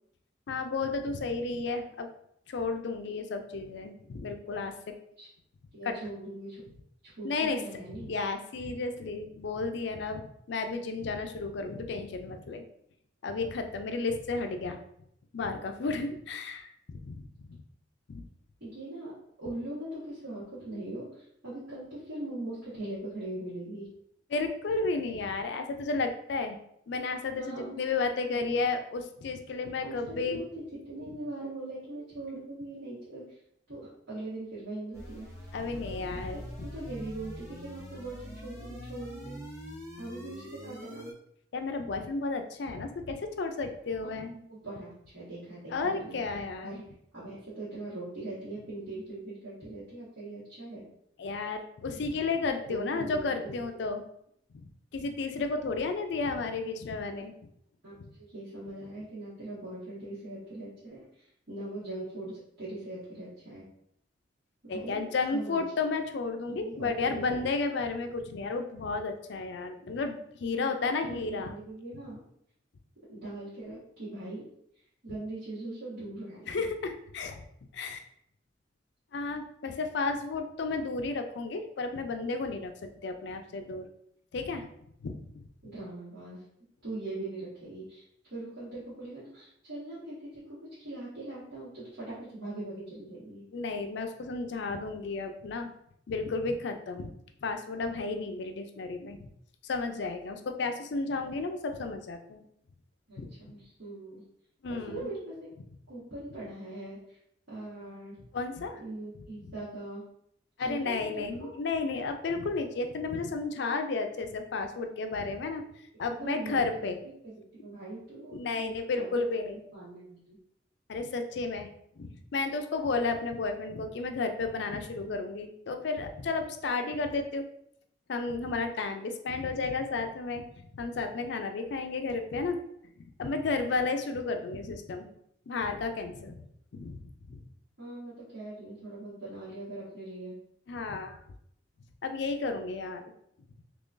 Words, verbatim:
हाँ, बोल तो तू सही रही है। अब छोड़ दूंगी ये सब चीजें बिल्कुल आज से। क्या कट। छोड़ दूंगी? छो, नहीं छोड़ती तो है नहीं, नहीं। यार सीरियसली बोल दिया ना। मैं भी जिम जाना शुरू करूँ तो टेंशन मत ले। अब ये खत्म, मेरी लिस्ट से हट गया बाहर का फूड। ये ना, उल्लू में तो किसी और को तो नहीं हो। अभी कल तो फिर मोमोज के ठेले पे खड़ी हुई मिलेगी। बिल्कुल भी नहीं यार, ऐसा तुझे लगता है? मैंने ऐसा तेरे से हाँ, जितनी भी बातें करी है उस चीज के लिए मैं उसने कभी। मुझे जितनी भी बार बोला है कि मैं छोड़ दूंगी, नहीं छोड़, तो अगले दिन फिर वही मिलती है। अभी नहीं यार। वो तो यही बोलती थी कि मैं अपना बॉयफ्रेंड छोड़ दूंगी, छोड़ दूंगी। अभी भी उसी के साथ है ना। यार मेरा बॉयफ्रेंड बहुत अच्छा है ना, उसको कैसे छोड़ सकती हूँ मैं? वो बड़ा अच्छा है, देखा है देखा है और मैंने। क्या यार। अरे, अब ऐसे तो इतना रोती रहती है, पिन पिन पिन पिन करती रहती है, अब क्या ये अच्छा है? यार उसी के लिए करती हूँ ना जो करती हूँ तो। किसी तीसरे को थोड़ी आने दिया हमारे बीच में मैंने। अब तुझे ये समझ आ रहा है कि ना तेरा बॉयफ्रेंड तेरी सेहत के लिए अच्छा है, ना वो जंक फूड तेरी सेहत के लिए अच्छा है। देख यार, भाई जंक समझ, फूड तो मैं छोड़ दूंगी ये बट यार होती है। बंदे के बारे में कुछ नहीं यार, वो बहुत अच्छा है यार, मतलब हीरा होता है ना, हीरा। अपने दिमाग में ना डाल के रख कि भाई गंदी चीजों से दूर रहना। हाँ वैसे फास्ट फूड तो मैं दूर ही रखूंगी पर अपने बंदे को नहीं रख सकती अपने आप से दूर। ठीक है। ड्रामाबाज, तू ये भी नहीं रखेगी। फिर वो कल तेरे को बोलेगा ना, चल ना मैं भी तेरे को कुछ खिला के लाता हूँ, तो तू फटाफट से भागे भागे चली जाएगी। नहीं, मैं उसको समझा दूंगी अब ना। बिल्कुल भी खत्म। फास्ट फूड अब है ही नहीं मेरी डिक्शनरी में। समझ जाएगा, उसको प्यार से समझाऊंगी ना, वो सब समझ जाता है। अच्छा, हम्म। वैसे ना हम्म। मेरे पास एक कूपन पड़ा है, आ, कौन सा? पिज्ज़ा का। अरे चाहिए क्या नहीं तेरे को? नहीं नहीं नहीं, अब बिल्कुल नहीं चाहिए। तूने मुझे समझा दिया अच्छे से फास्ट फूड के बारे में ना। अब इतना मैं घर पे। नखरे करती हूँ भाई तू। नहीं नहीं, बिल्कुल भी नहीं। पागल है। अरे सच्ची में। मैंने तो उसको बोला है अपने बॉयफ्रेंड को कि मैं घर पे बनाना शुरू करूंगी, तो फिर चल अब स्टार्ट ही कर देती हूँ। हम हमारा टाइम भी स्पेंड हो जाएगा साथ में। हम साथ में खाना भी खाएंगे घर पे, है ना। अब मैं घर वाला ही शुरू कर दूंगी सिस्टम। बाहर का कैंसिल। हाँ, मैं तो कह रही हूँ थोड़ा बहुत बना लिया कर अपने लिए। हाँ अब यही करूंगी यार।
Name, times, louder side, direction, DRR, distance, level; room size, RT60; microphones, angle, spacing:
voice 1, 0.5-2.1 2.5-5.0 5.8-6.0 7.2-7.6 8.0-12.6 13.2-14.8 15.3-17.6 18.1-18.2 24.3-26.6 26.9-30.4 35.5-36.7 41.5-44.3 45.7-46.8 51.2-54.0 54.5-54.6 54.9-57.3 64.7-71.5 76.5-77.4 77.7-78.0 79.1-83.9 84.3-84.7 85.0-85.5 93.5-95.7 96.1-97.1 97.4-99.3 99.6-102.4 103.2-103.3 104.6-105.1 108.3-108.8 109.4-109.5 110.6-117.0 118.3-119.6 120.9-121.7 122.0-127.4 128.1-132.6 133.2-135.1 135.5-136.5 136.7-137.0 137.3-137.4 140.7-141.2 142.0-143.1, left 3 dB, 65° left, 6 dB, 0.4 m, -33 dB
voice 2, 5.7-6.6 7.0-8.1 18.6-19.1 19.4-23.9 27.4-27.7 28.3-28.6 29.8-33.4 33.7-35.3 35.7-39.4 40.0-41.0 44.0-46.2 46.6-46.8 47.1-50.8 52.6-53.6 57.8-63.6 64.6-65.0 65.3-65.6 66.5-67.4 70.5-70.7 71.0-72.2 73.1-74.4 75.0-76.6 85.6-86.4 86.8-88.0 88.3-93.4 103.1-104.2 104.7-105.5 105.9-107.2 107.5-108.1 108.8-110.0 110.6-111.5 116.2-116.8 117.2-119.2 119.7-120.4 125.0-125.1 137.8-140.4, right 2 dB, 75° right, -12 dB, 1.5 m, -41 dB
Build Up, 34.9-41.1, equal, 15° right, 0.9 m, -44 dB
3.7 x 3.0 x 2.5 m, 0.72 s
head